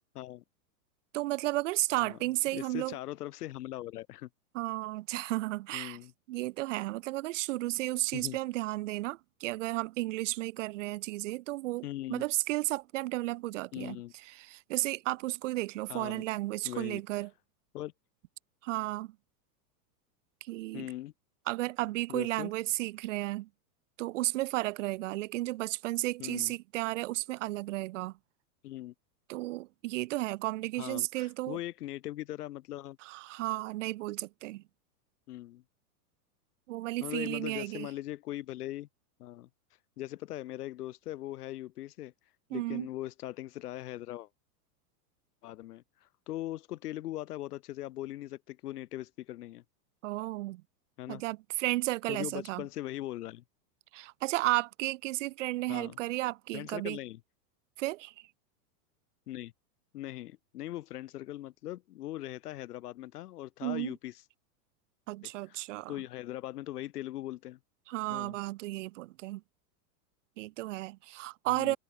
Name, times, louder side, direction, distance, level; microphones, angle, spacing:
voice 1, 1.1-3.0 4.5-6.0 6.3-14.0 14.2-17.3 18.6-19.1 20.4-20.9 21.5-23.5 24.0-28.2 29.3-31.6 33.0-34.6 36.7-37.9 42.5-42.9 50.0-50.6 51.1-52.6 53.9-57.0 57.8-58.1 63.6-64.0 65.1-66.0 67.9-69.4 70.4-71.8, right 18 dB, 50° right, 1.6 m, -33 dB
voice 2, 2.5-4.3 5.7-6.1 8.1-8.4 11.8-12.2 13.7-14.1 15.9-16.2 16.6-17.0 17.7-17.9 20.7-21.1 22.1-22.5 26.2-26.5 28.6-28.9 30.8-33.0 35.3-35.6 37.0-38.9 39.2-39.5 40.0-42.1 42.5-44.3 45.4-49.6 51.0-51.2 52.1-53.4 55.7-56.0 56.5-57.2 59.3-59.5 59.9-64.1 65.5-67.6 68.1-68.4 71.5-71.8, left 14 dB, 70° left, 2.1 m, -40 dB
supercardioid pair, 175°, 48 cm